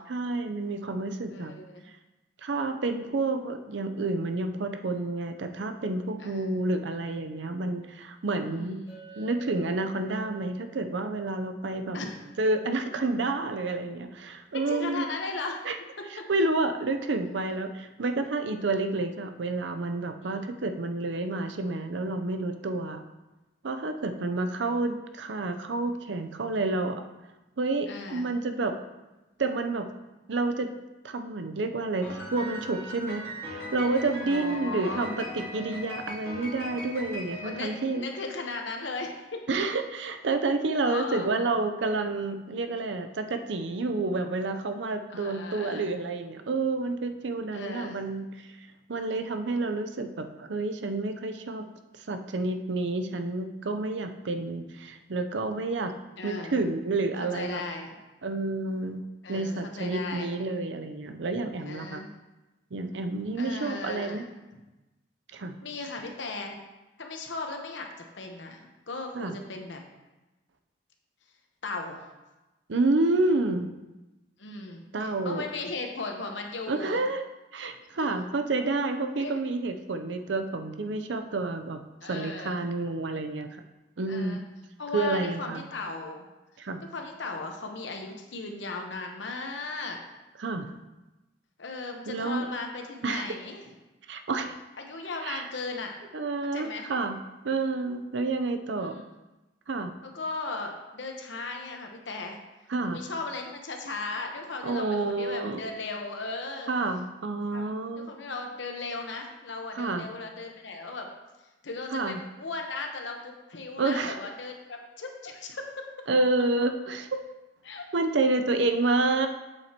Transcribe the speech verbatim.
ใช่ มันมีความรู้สึกแบบ ถ้าเป็นพวกอย่างอื่นมันยังพอทนไง แต่ถ้าเป็นพวกงูหรืออะไรอย่างเงี้ย มันเหมือนนึกถึง Anaconda ไหม ถ้าเกิดว่าเวลาเราไปแบบเจอ Anaconda หรืออะไรอย่างเงี้ย เออ ไม่ถึงขนาดนั้นเลยเหรอ? ไม่รู้อะ นึกถึงไปแล้ว แม้กระทั่งอีตัวเล็ก ๆ อะ เวลามันแบบว่า ถ้าเกิดมันเลื้อยมา ใช่ไหม แล้วเราไม่รู้ตัวอะ ว่าถ้าเกิดมันมาเข้าขา เข้าแขน เข้าอะไรเราอะ เฮ้ย อมันา จะแบบ แต่มันแบบ เราจะทำเหมือน เรียกว่าอะไร กลัวมันฉก ใช่ไหม เราก็จะดอิ๋้น หรือทำปอ ฏิกิริยาอะไรไม่ได้ด้วย อะไรอย่างเงี้ย โอ้ นึก ทั้ง ๆ ที่ นึกถึงขนาดนั้นเลย ทั้ง ๆ ที่เรารู้สึกว่า เออ เรากำลัง เรียกว่าอะไรอะ จ๊ะกะจ๋ีอยู่ แบบเวลาเขามาโดนตัว หรืออะา ไรอย่างเงี้ย เออ มันเป็นฟีลนั้นน่ะ มัเออ น มันเลยทำให้เรารู้สึกแบบ เฮ้ย ฉันไม่ค่อยชอบสัตว์ชนิดนี้ ฉันก็ไม่อยากเป็น แล้วก็ไม่อยากเออ นึกถึง หรือเข้อาะไรแบใจไบ ด้ เออ เออ เขในสัต้าว์ใจไดชนิด้ นี้เลย อะไรอย่างเงี้ย แล้วอย่างแอมล่ะคะ เออ อย่างแอมนี่เไม่ชอบอะไรไหม? ออ ค่ะ มีค่ะพี่แต่ ถ้าไม่ชอบแล้วไม่อยากจะเป็นน่ะ ก็คค่งจะะ เป็นแบบ เต่า อืม อืม เต่า เพราะมันมีเหตุผลของมันอยู่ ค่ะ เข้าใจได้ เพราะพี่ก็มีเหตุผลในตัวของที่ไม่ชอบตัวแบบเสัตว์เลื้อยคลาน ออ งู อะไรอย่างเงี้ยค่ะ อืม เออ เพราคะือว่าด้วยความทอะไรอะคะ? ี่เต่า ค่ด้วยะ ความที่เต่าอะเขามีอายุที่ยืนยาวนานมาก ค่ะ เออ มันจะแลท้ว รมานไปถึงไหน โอ๊ย อายุยาวนานเกินอะ เออ เข้าใจไหม? ค่ะ เออ แล้วยังไงต่อ? อืม ค่ะ แล้วก็เดินช้า เงี้ยค่ะพี่แต่ ค่หนูไม่ะ ชอบอะไรที่มันช้า ๆ ด้วยความอ๋ที่เราเป็นคนที่แบบเดิอ นเร็ว เออ ค่ะ อ๋อ ค่ะ ด้วยความที่เราเดินเร็วนะ เราอะคเดิ่นเร็ว ะ เวลาเดินไปไหนแล้วแบบ ถึงเราคจะ่เป็นะ อ้วนนะ แต่เราก็พริ้วนะ แบบว่าเดินแบบ เออ มั่นใจในตัวเองมาก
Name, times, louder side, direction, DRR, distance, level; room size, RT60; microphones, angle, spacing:
voice 1, 0.1-1.5 2.4-8.8 9.2-12.0 12.4-15.0 15.6-15.8 16.1-23.0 23.6-27.0 27.6-28.7 29.4-29.9 30.3-30.7 31.0-38.0 39.5-48.5 48.9-51.7 52.0-55.9 56.2-57.6 58.2-59.0 59.3-62.0 62.7-64.2 65.3-65.5 69.1-69.3 72.7-73.7 74.9-75.5 76.7-77.2 77.5-83.6 84.0-84.4 84.9-85.6 86.6-86.8 90.4-90.7 92.1-92.4 93.0-93.2 94.1-94.6 95.2-95.5 96.1-97.2 97.4-99.0 99.7-99.9 102.7-103.0 104.6-105.6 106.7-108.1 109.7-110.1 111.9-112.2 113.8-114.1 116.1-117.2 117.9-119.3, right 3 dB, 75° right, 7 dB, 0.6 m, -29 dB
voice 2, 1.3-1.8 6.2-6.6 8.5-9.3 11.9-12.2 14.7-15.6 16.2-16.3 20.2-20.6 27.9-28.3 34.2-35.2 37.4-39.4 40.8-41.3 45.1-45.9 47.5-48.0 56.2-56.6 57.3-58.0 59.2-60.3 61.6-62.1 63.4-64.6 65.6-66.6 67.0-69.8 71.6-72.0 74.4-77.0 78.0-78.2 79.2-79.3 82.0-82.6 84.1-84.4 84.8-86.3 86.9-90.0 91.6-93.6 94.8-95.9 96.5-96.9 98.8-99.0 100.1-102.4 102.8-106.7 107.5-107.6 107.9-111.1 111.6-115.9 117.6-117.8, left 3 dB, 80° left, 3 dB, 1.0 m, -37 dB
Chink clink, 8.9-13.1, right 4 dB, 15° right, 2.3 m, -52 dB
Piano, 32.0-38.5, left 1 dB, 15° left, 2.4 m, -40 dB
7.9 x 7.5 x 2.9 m, 1.1 s
head